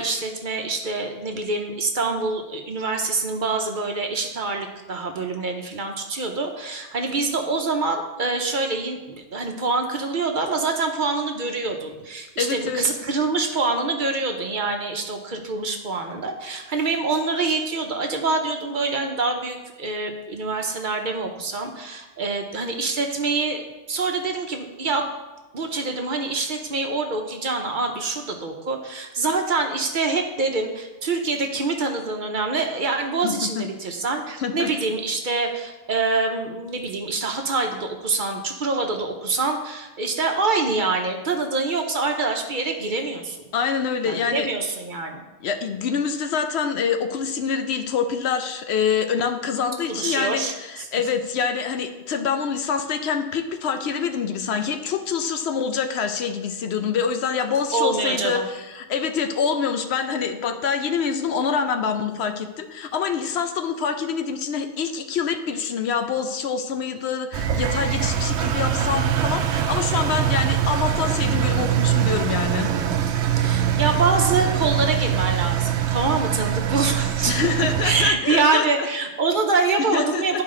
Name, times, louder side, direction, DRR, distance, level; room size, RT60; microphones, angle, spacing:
voice 1, 0.0-25.0 25.5-43.4 44.0-45.2 49.9-50.9 57.7-58.5 73.4-77.4 77.8-80.4, right 3 dB, 50° right, 3 dB, 0.9 m, -25 dB
voice 2, 12.4-12.8 33.2-33.6 34.4-34.7 43.5-44.5 45.4-72.7 77.3-78.9 79.9-80.4, left 6 dB, 75° left, 7 dB, 0.9 m, -25 dB
Engine, 67.3-78.1, right 10 dB, 80° right, 0.9 m, -23 dB
10.5 x 4.8 x 3.8 m, 1.1 s
omnidirectional pair, 1.1 m